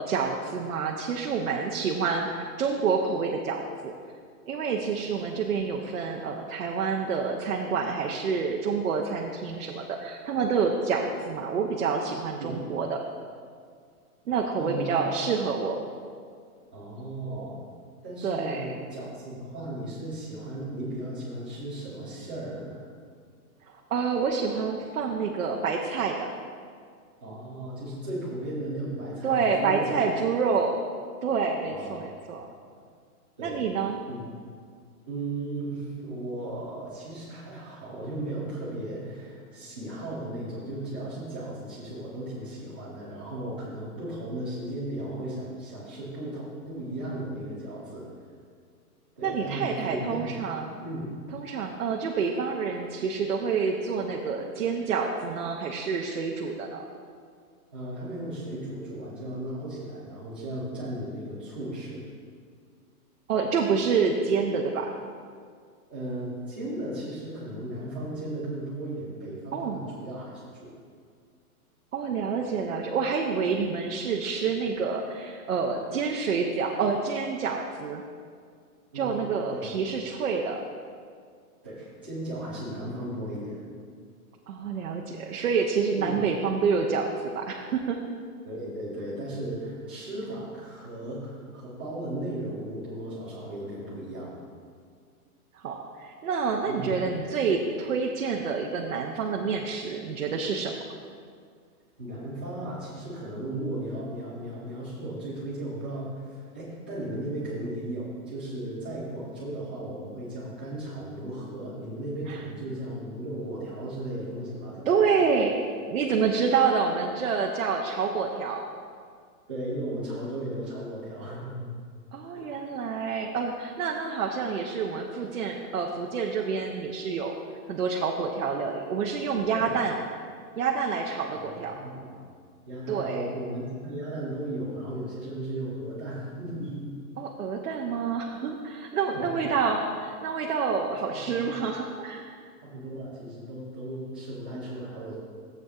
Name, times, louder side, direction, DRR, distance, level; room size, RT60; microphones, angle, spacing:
voice 1, 0.0-3.9 4.5-13.0 14.3-15.8 18.2-18.6 23.9-26.3 29.2-30.8 31.2-32.5 33.4-34.0 49.2-50.8 51.3-56.8 63.3-64.9 69.5-69.8 71.9-78.0 78.9-80.6 84.5-88.0 95.5-100.7 112.3-112.4 114.9-115.5 115.9-118.6 122.1-127.3 127.7-130.0 130.6-131.7 132.9-133.2 137.2-142.3, right 5 dB, 60° right, 0 dB, 0.8 m, -28 dB
voice 2, 14.6-14.9 16.7-17.5 18.0-22.8 27.2-30.0 31.7-32.0 33.4-34.2 35.1-48.1 49.2-50.3 50.8-51.1 57.7-62.0 65.9-70.7 78.9-79.1 79.5-79.7 81.6-83.6 85.9-86.2 88.4-94.3 96.6-97.1 102.0-115.0 119.5-121.7 122.4-122.5 129.5-129.7 131.3-132.2 132.7-136.9 139.1-139.4 141.0-141.5 142.6-145.2, right 1 dB, 5° right, -13 dB, 0.6 m, -36 dB
14.0 x 7.9 x 2.4 m, 2.1 s
hypercardioid pair, 180°, 46 cm